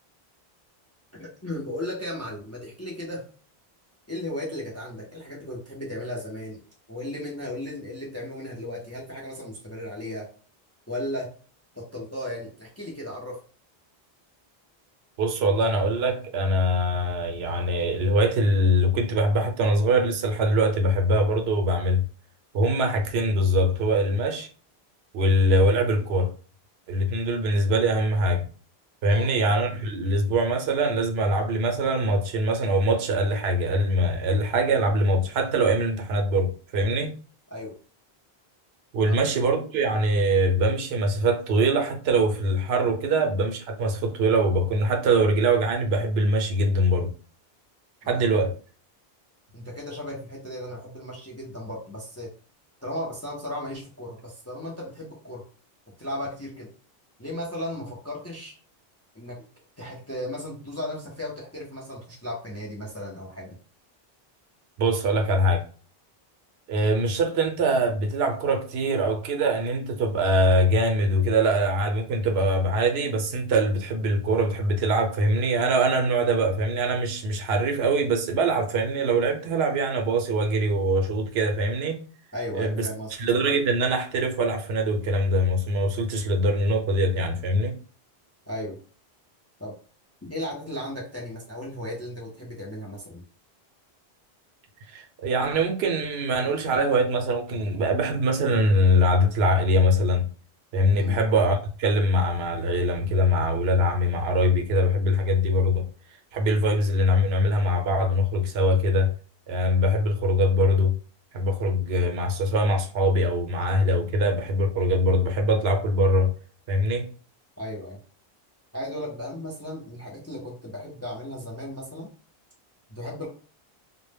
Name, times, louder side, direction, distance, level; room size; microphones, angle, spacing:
voice 1, 1.2-3.3 4.1-6.6 6.9-10.3 10.9-11.3 11.8-13.4 29.1-29.3 37.5-37.7 39.1-39.2 48.0-48.3 49.5-52.3 52.8-55.4 56.0-56.7 57.2-58.6 59.1-59.4 59.8-63.6 82.3-83.1 88.5-88.8 89.6-89.7 90.2-93.2 100.9-101.2 117.6-118.0 118.7-122.1 122.9-123.3, left 1 dB, 25° left, 0.4 m, -35 dB
voice 2, 15.2-22.0 22.5-24.5 25.1-26.3 26.9-28.4 29.0-37.1 38.9-47.1 48.1-48.5 64.8-65.6 66.7-82.0 82.5-87.8 94.9-100.3 100.7-105.9 106.3-109.1 109.5-110.9 111.3-116.3 116.7-117.1, equal, 80° right, 0.8 m, -23 dB
2.1 x 2.0 x 3.2 m
omnidirectional pair, 1.0 m